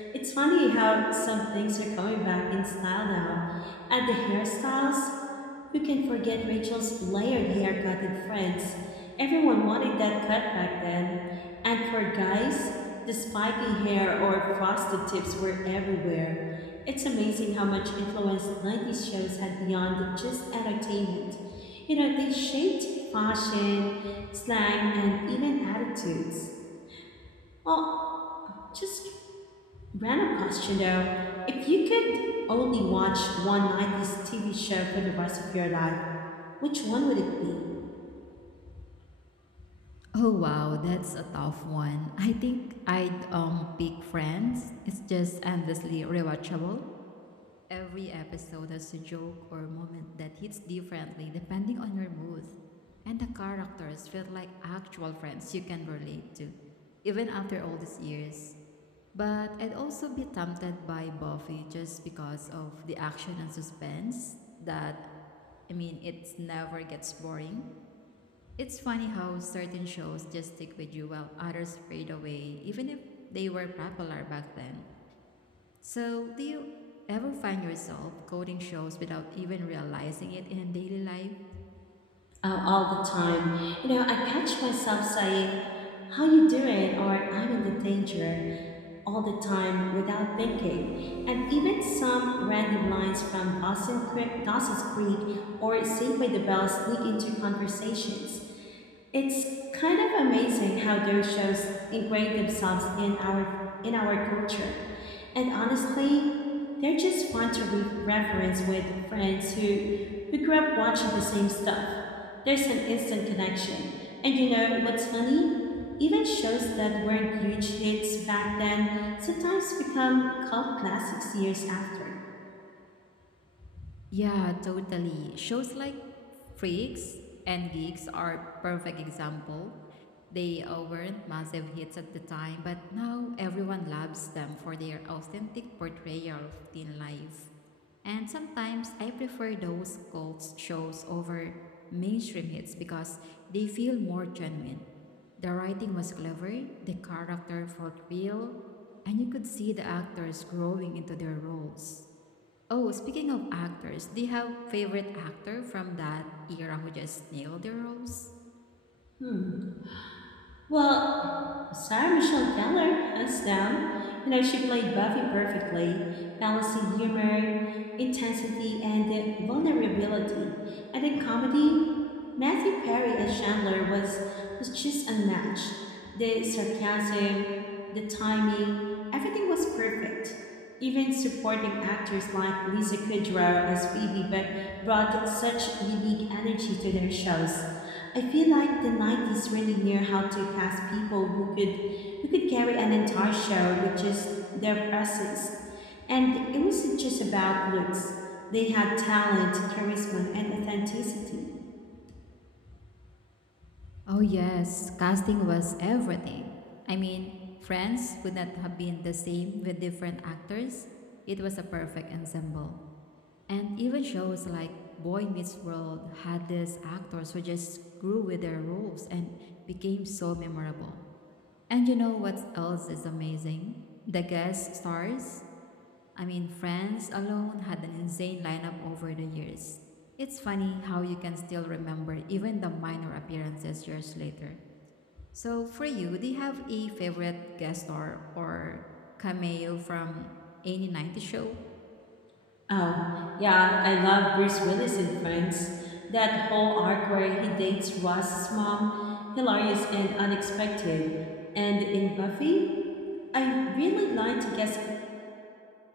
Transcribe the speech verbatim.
It's funny how some things are coming back in style now. And the hairstyles, you can forget Rachel's layered haircut in Friends. Everyone wanted that cut back then. And for guys, the spiky hair or frosted tips were everywhere. It's amazing how much influence nineties shows had beyond just entertainment. You know, they shaped fashion, slang, and even attitudes. Well, just random question though. If you could only watch one nineties T V show for the rest of your life, which one would it be? Oh wow, that's a tough one. I think I'd um pick Friends. It's just endlessly rewatchable. Every episode has a joke or moment that hits differently depending on your mood. And the characters feel like actual friends you can relate to, even after all these years. But I'd also be tempted by Buffy just because of the action and suspense that, I mean, it never gets boring. It's funny how certain shows just stick with you while others fade away, even if they were popular back then. So, do you ever find yourself coding shows without even realizing it in daily life? Uh, all the time. You know, I catch myself saying, "How you doing?" or "I'm in the danger," all the time without thinking. And even some random lines from Dawson Creek, Dawson's Creek or Saved by the Bell sneak into conversations. It's kind of amazing how those shows ingrain themselves in our in our culture. And honestly, they're just fun to re- reference with friends who who grew up watching the same stuff. There's an instant connection. And you know what's funny? Even shows that weren't huge hits back then sometimes become cult classics years after. Yeah, totally. Shows like Freaks and Geeks are perfect example. They uh, weren't massive hits at the time, but now everyone loves them for their authentic portrayal of teen life. And sometimes I prefer those cult shows over mainstream hits because they feel more genuine. The writing was clever, the character felt real, and you could see the actors growing into their roles. Oh, speaking of actors, do you have favorite actor from that era who just nailed their roles? Hmm. Well, Sarah Michelle Gellar, hands down. You know, she played Buffy perfectly, balancing humor, intensity, and uh, vulnerability. And in comedy, Matthew Perry as Chandler was, was just unmatched. The sarcasm, the timing, everything was perfect. Even supporting actors like Lisa Kudrow as Phoebe but brought such unique energy to their shows. I feel like the nineties really knew how to cast people who could who could carry an entire show with just their presence. And it wasn't just about looks. They had talent, charisma, and authenticity. Oh, yes, casting was everything. I mean, Friends would not have been the same with different actors. It was a perfect ensemble. And even shows like Boy Meets World had these actors who just grew with their roles and became so memorable. And you know what else is amazing? The guest stars. I mean, Friends alone had an insane lineup over the years. It's funny how you can still remember even the minor appearances years later. So, for you, do you have a favorite guest star or cameo from any nineties show? Oh, yeah, I love Bruce Willis in Friends. That whole arc where he dates Ross's mom, hilarious and unexpected. And in Buffy, I really like to guess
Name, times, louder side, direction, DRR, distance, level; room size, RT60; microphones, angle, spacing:
voice 1, 0.0-5.1 5.7-12.7 13.1-16.4 16.9-21.3 21.6-24.2 24.5-26.3 26.9-27.0 27.6-27.8 28.5-29.0 29.9-32.2 32.5-36.0 36.6-37.6 82.4-85.6 86.1-88.7 89.1-98.8 99.1-99.4 99.7-101.7 101.9-103.5 103.8-106.3 106.8-111.8 112.4-115.5 116.0-122.1 159.2-159.5 159.8-160.2 160.7-161.3 161.7-167.5 168.0-171.8 172.4-177.5 177.9-178.8 179.1-180.3 180.8-194.3 194.5-195.5 195.8-198.0 198.5-201.5 242.7-243.0 243.4-251.1 251.5-252.6 253.3-254.8, left 1 dB, 30° left, 1 dB, 0.7 m, -28 dB
voice 2, 40.1-42.6 42.9-44.6 44.9-46.8 47.7-52.4 53.1-56.5 57.0-58.3 59.1-64.1 64.6-64.9 65.7-67.6 68.6-73.0 73.3-74.8 75.9-76.6 77.1-81.3 124.1-125.9 126.6-127.0 127.5-129.7 130.3-137.3 138.0-141.5 141.9-144.8 145.4-148.5 149.1-152.0 152.7-158.2 204.1-206.5 206.9-207.3 207.6-210.7 211.3-212.8 213.5-214.7 215.0-217.7 218.0-219.3 219.8-221.0 221.7-223.7 224.1-225.2 226.2-229.6 230.2-234.6 235.4-238.8 239.2-240.3 240.6-241.6, left 5 dB, 60° left, 11 dB, 0.3 m, -34 dB
sound 1, 90.4-95.8, right 2 dB, 40° right, 0.9 m, -41 dB
5.9 x 5.6 x 5.9 m, 2.9 s
head